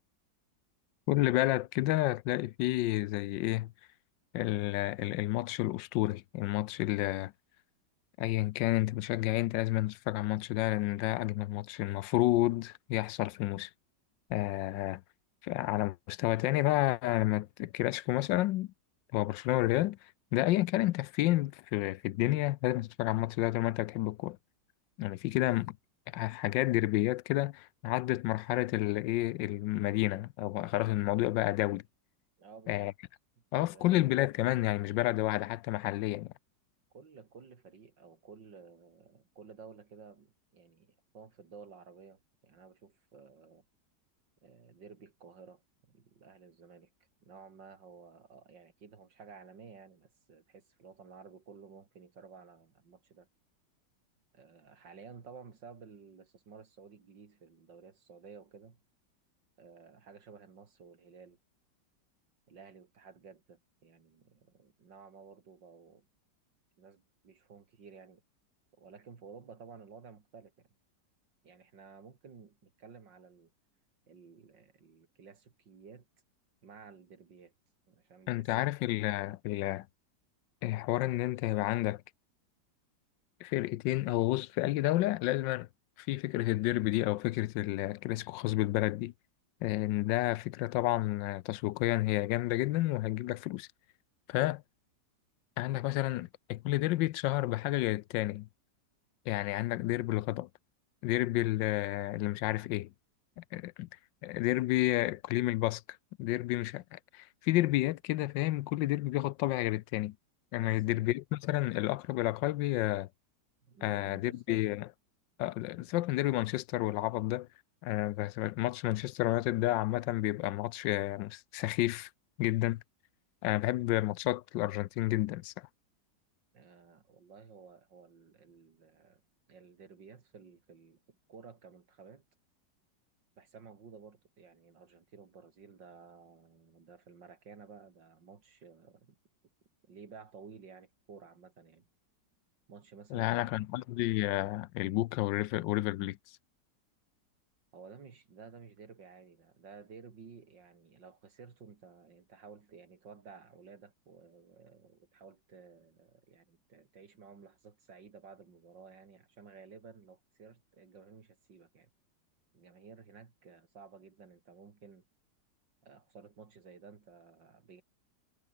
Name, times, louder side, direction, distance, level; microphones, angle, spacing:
voice 1, 1.1-3.7 4.3-7.3 8.2-13.7 14.3-15.0 15.4-18.7 19.1-20.0 20.3-24.4 25.0-25.7 26.1-31.8 32.7-32.9 33.5-36.3 78.3-79.9 80.6-82.0 83.4-85.7 86.0-89.1 89.6-93.7 94.3-94.6 95.6-98.5 99.3-100.5 101.0-102.9 103.4-103.9 104.2-105.8 106.2-110.1 110.5-113.1 113.8-114.8 115.4-117.5 117.8-122.1 122.4-122.8 123.4-125.7 143.1-146.2, left 16 dB, 85° left, 1.3 m, -30 dB
voice 2, 32.4-32.9 33.6-34.0 36.9-43.6 44.4-46.9 47.2-53.3 54.3-58.8 59.6-61.4 62.5-66.1 66.8-68.2 68.7-70.7 71.4-73.5 74.1-76.1 76.6-77.5 77.9-78.7 110.6-111.2 113.6-114.6 126.5-129.2 129.5-132.3 133.4-139.2 139.9-141.9 142.7-143.5 147.7-161.9 162.5-165.0 165.8-167.8, right 5 dB, 80° right, 3.2 m, -54 dB
omnidirectional pair, 1.9 m